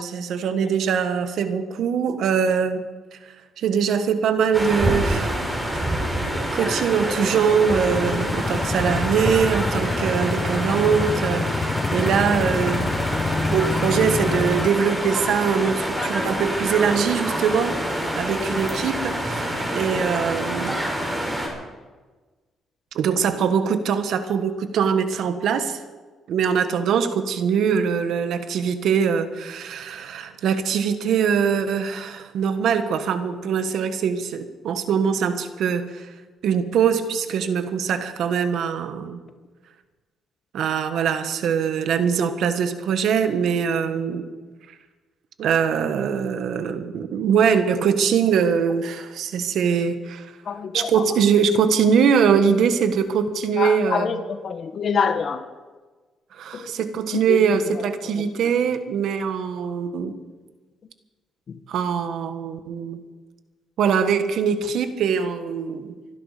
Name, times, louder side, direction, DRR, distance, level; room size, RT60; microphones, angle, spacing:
voice 1, 0.0-5.3 6.5-11.5 11.9-12.9 13.5-20.8 22.9-25.8 26.3-36.1 36.4-39.2 40.5-44.3 45.4-50.3 50.7-54.1 56.3-60.1 61.7-63.0 63.8-65.9, right 7 dB, 75° right, 9 dB, 1.5 m, -22 dB
sound 1, 4.5-21.5, right 1 dB, 10° right, 5.5 m, -26 dB
sound 2, 7.9-14.7, left 3 dB, 30° left, 0.9 m, -27 dB
voice 2, 16.0-16.3 18.4-18.5 50.5-50.9 53.6-55.4 56.5-56.7 57.1-57.4, left 6 dB, 55° left, 9 dB, 1.1 m, -26 dB
25.5 x 11.0 x 5.1 m, 1.3 s
cardioid pair, 90°, 0 cm